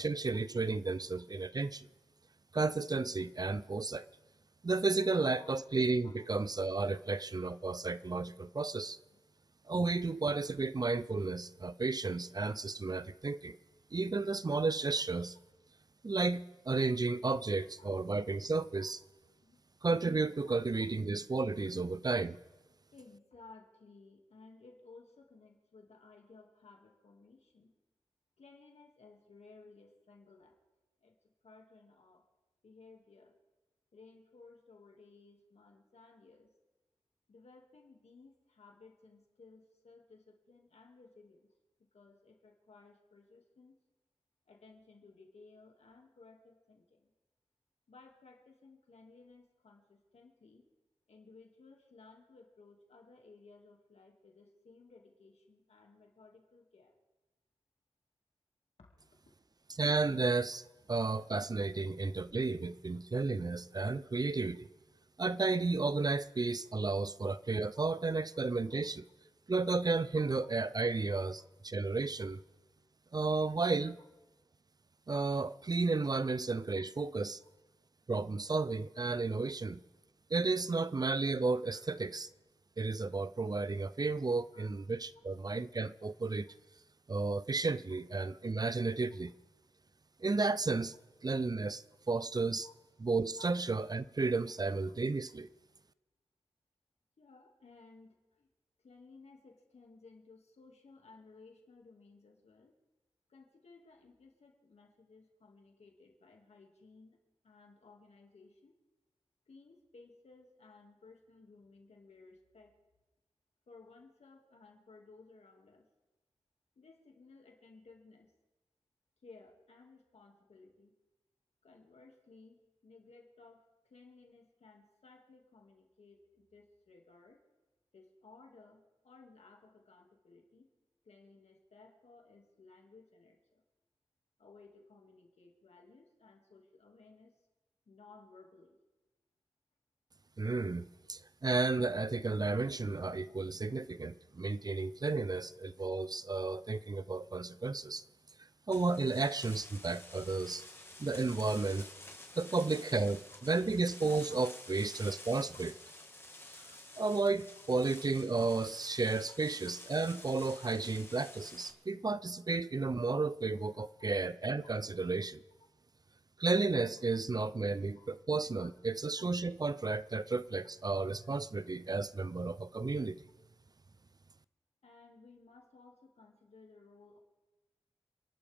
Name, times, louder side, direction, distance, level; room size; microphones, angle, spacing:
voice 1, 0.0-1.9 2.5-4.1 4.6-9.0 9.7-13.6 13.9-15.3 16.0-19.0 19.8-22.4 59.8-60.6 60.9-64.7 65.2-69.1 69.5-71.4 71.6-72.4 73.1-74.0 75.1-77.4 78.1-79.8 80.3-82.3 82.8-86.5 87.1-89.3 90.2-90.9 91.2-92.7 93.0-95.5 140.4-148.0 148.7-150.6 151.0-151.9 152.3-155.7 157.0-165.4 166.4-173.2, right 3 dB, 40° right, 0.5 m, -33 dB
voice 2, 22.9-27.7 28.4-30.6 31.0-32.3 32.6-33.4 33.9-36.5 37.3-41.5 41.8-43.7 44.5-47.1 47.9-50.6 51.1-57.0 58.8-59.2 68.1-68.2 70.1-70.5 70.8-71.2 74.0-74.1 76.2-76.3 77.4-77.5 81.7-81.8 84.3-84.7 92.3-92.7 93.4-93.5 94.9-95.0 97.2-98.5 98.8-102.8 103.3-108.7 109.5-112.8 113.7-115.9 116.8-118.3 119.2-121.0 121.6-127.4 127.9-130.7 131.0-133.6 134.4-137.4 137.9-138.8 149.0-149.1 151.7-151.8 153.3-153.4 154.3-155.1 155.5-155.6 157.5-157.6 158.6-158.7 160.2-160.3 163.6-163.8 164.6-165.1 167.4-167.5 167.9-168.1 168.6-168.7 174.8-177.2, left 3 dB, 85° left, 2.3 m, -59 dB
sound 1, 148.7-161.7, left 1 dB, 20° left, 1.8 m, -51 dB
27.5 x 12.0 x 3.5 m
cardioid pair, 55°, 11 cm